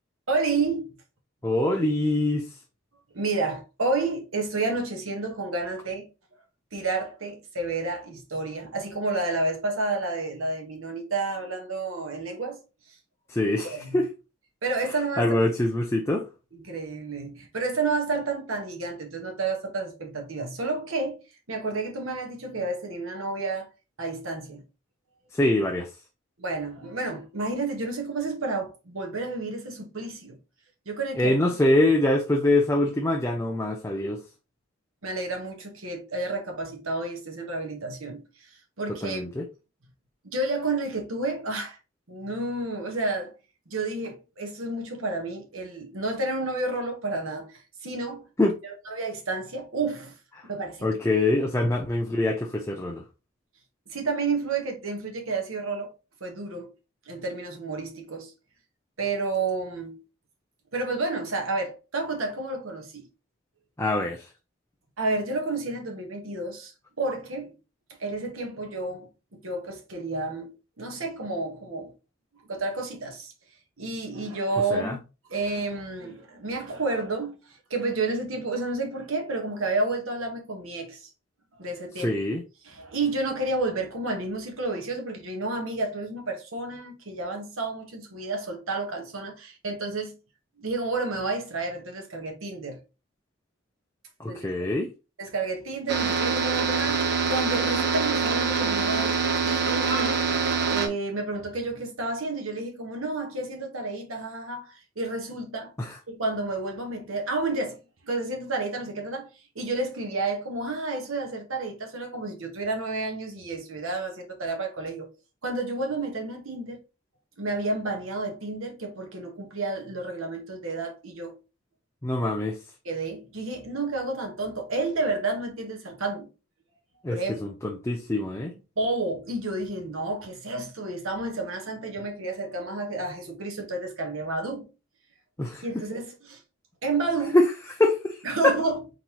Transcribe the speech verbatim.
Oli, Olis. mira, hoy estoy anocheciendo con ganas de tirarte severa historia, así como la de la vez pasada, la de la de mi nonita hablando en lenguas. Sí. Pero esta no va a estar ¿Algo de chismecito? increíble, pero esta no va a estar tan tan gigante, entonces no te hagas tantas expectativas. Solo que me acordé que tú me habías dicho que habías tenido una novia a distancia. Sí, varias. Bueno, bueno, imagínate, yo no sé cómo haces para volver a vivir ese suplicio. Yo con el que Eh, no sé, ya después de esa última, ya no más, adiós. Me alegra mucho que hayas recapacitado y estés en rehabilitación, porque Totalmente. yo ya con el que tuve, ah, no, o sea, yo dije, esto es mucho para mí, el no tener un novio rolo para nada, sino tener un novio a distancia, uff, me parece Ok, increíble. o sea, no, no influía que fuese rolo. Sí, también influye que, influye que haya sido rolo, fue duro en términos humorísticos, pero, pero pues bueno, o sea, a ver, te voy a contar cómo lo conocí. A ver. A ver, yo lo conocí en el dos mil veintidós porque en ese tiempo yo, yo pues quería, no sé, como, como encontrar cositas. Y, y O yo sea, em, me acuerdo que pues yo en ese tiempo, o sea, no sé por qué, pero como que había vuelto a hablarme con mi ex de ese tiempo. sí. Y yo no quería volver como al mismo círculo vicioso porque yo dije, no, amiga, tú eres una persona que ya ha avanzado mucho en su vida, soltalo, calzona. Entonces dije, como, bueno, me voy a distraer. Entonces descargué Tinder. Ok. Entonces, descargué Tinder, no sé qué, ta, ta, ta, ta, ta. Cuando resulta que me está hablando con un man y el man eh, me preguntó que yo qué estaba haciendo y yo le dije como no, aquí haciendo tareitas, jajaja. Y resulta que cuando me vuelvo a meter, ah, bueno, ya sé, cuando haciendo tareitas, no sé qué, ta, ta, y yo le escribí a él como, ah, eso de hacer tareitas suena como si yo tuviera nueve años y estuviera haciendo tarea para el colegio. Cuando yo vuelvo a meterme a Tinder, me habían baneado de Tinder que porque no cumplía los reglamentos de edad y yo, No mames. quedé. Yo dije, no, qué hago tan tonto. Él de verdad no entiende el sarcasmo. Es que es Breve, un tontísimo, ¿eh? bobo. Y yo dije, no, ¿qué es esto? Y estábamos en Semana Santa y yo me quería acercar más a, a Jesucristo, entonces descargué Badoo. Y entonces, en Badoo,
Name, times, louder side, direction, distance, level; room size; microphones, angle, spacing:
voice 1, 0.3-0.9 3.1-6.1 6.7-12.6 13.6-14.0 14.6-15.3 16.6-21.2 21.5-23.7 24.0-24.6 26.4-30.4 30.8-31.3 35.0-39.3 40.2-41.8 42.1-43.3 43.7-48.3 48.6-50.2 50.4-50.9 53.9-55.9 56.2-56.7 57.1-58.3 59.0-60.0 60.7-63.1 65.0-66.7 67.0-67.5 68.0-71.9 72.5-73.3 73.8-75.0 75.3-81.1 81.6-82.2 82.6-90.1 90.6-92.8 94.3-94.5 95.2-100.3 100.7-105.7 106.1-107.8 108.0-109.3 109.5-115.1 115.4-116.8 117.4-121.4 122.8-126.3 127.1-127.5 128.8-134.7 135.6-136.4 136.8-137.4 138.2-138.8, right 3 dB, 80° right, 1.4 m, -30 dB
voice 2, 1.4-2.6 13.3-14.1 15.2-16.2 25.3-25.9 31.2-34.2 39.0-39.4 48.4-48.5 50.8-53.0 63.8-64.3 74.7-75.0 82.0-82.4 94.2-94.9 105.8-106.0 122.0-122.6 127.0-128.5 135.4-135.6 137.3-137.4 137.8-138.2 138.4-138.5, left 2 dB, 15° left, 0.5 m, -24 dB
sound 1, 95.9-100.9, right 5 dB, 55° right, 0.9 m, -25 dB
4.2 x 3.8 x 2.9 m
head